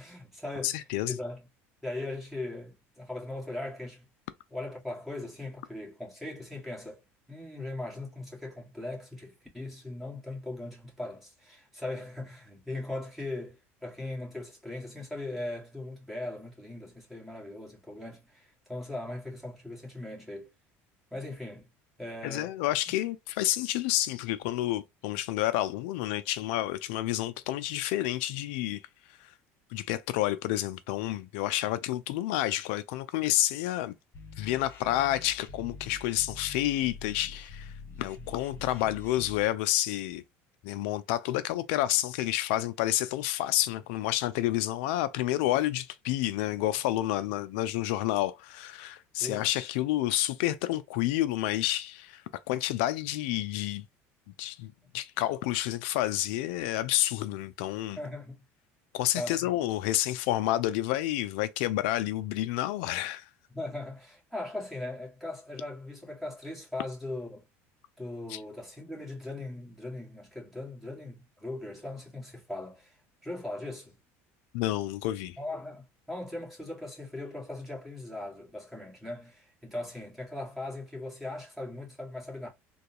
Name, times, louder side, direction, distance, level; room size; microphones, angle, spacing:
voice 1, 0.0-1.4 1.8-4.0 4.5-7.0 7.3-20.5 21.1-21.7 22.0-22.6 49.2-49.5 58.0-58.4 59.2-59.6 63.5-67.5 68.0-74.0 75.4-82.5, left 2 dB, ahead, 1.8 m, -39 dB
voice 2, 0.6-1.2 22.2-28.8 29.1-29.3 29.7-33.9 34.4-40.2 40.6-53.9 54.4-58.0 58.9-63.3 68.3-68.4 74.5-75.4, left 14 dB, 80° left, 0.3 m, -29 dB
sound 1, 34.1-39.5, left 3 dB, 35° left, 1.4 m, -46 dB
3.6 x 2.3 x 2.9 m
supercardioid pair, 95°, 7 cm